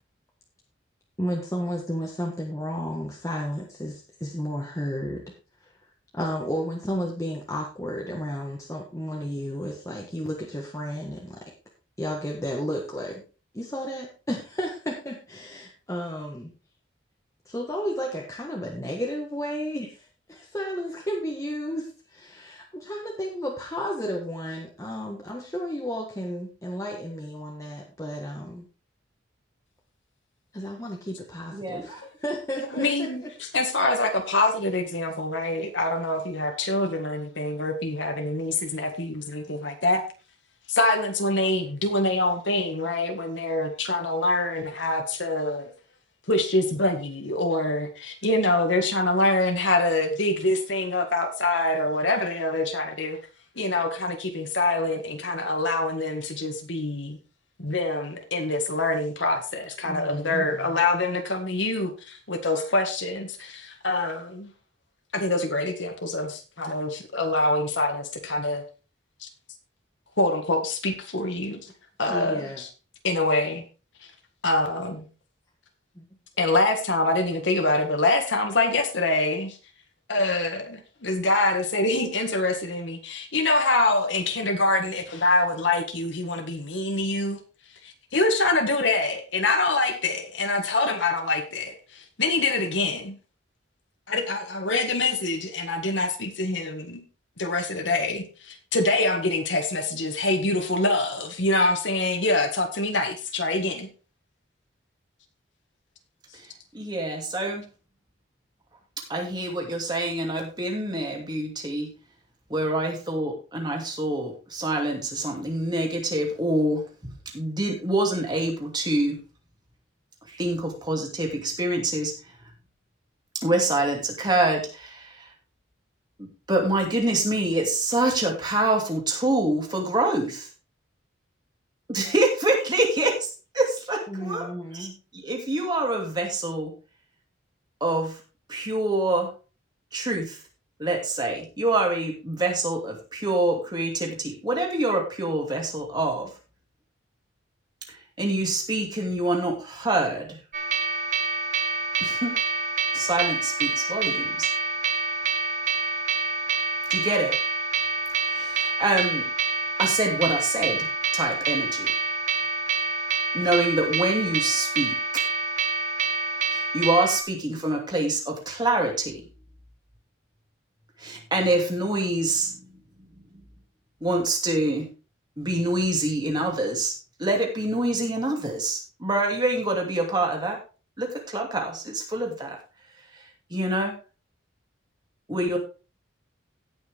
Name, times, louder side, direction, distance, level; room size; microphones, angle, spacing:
voice 1, 1.2-5.2 5.6-5.7 6.1-11.5 12.0-13.2 13.5-16.5 17.4-28.7 30.5-33.3 59.8-60.8 72.1-72.6 75.9-76.0 134.1-135.0, equal, 15° left, 1.5 m, -32 dB
voice 2, 31.5-32.0 106.3-106.5 106.7-107.6 109.0-111.9 112.5-116.8 117.3-119.2 120.3-122.1 123.3-125.3 126.2-130.5 131.9-134.9 135.1-136.7 137.8-138.2 138.5-139.3 139.9-140.4 140.8-146.3 147.9-150.4 152.0-152.4 152.9-154.5 156.9-157.4 158.3-159.3 159.8-160.9 161.1-161.9 163.3-165.2 166.5-169.2 171.0-172.7 174.0-174.9 175.4-180.6 181.0-182.6 183.1-183.2 183.5-184.0 185.3-185.6, right 2 dB, 20° right, 2.7 m, -26 dB
voice 3, 32.7-33.2 33.5-40.0 40.7-45.7 46.3-53.2 53.5-57.2 57.6-64.5 65.1-68.6 69.2-69.3 70.2-71.7 72.0-72.7 73.0-73.6 74.4-75.1 76.4-79.6 80.1-87.4 87.8-93.1 94.1-97.0 97.4-103.9, left 2 dB, 75° left, 1.8 m, -25 dB
sound 1, 150.5-167.2, right 4 dB, 40° right, 1.1 m, -26 dB
17.0 x 6.2 x 3.5 m
head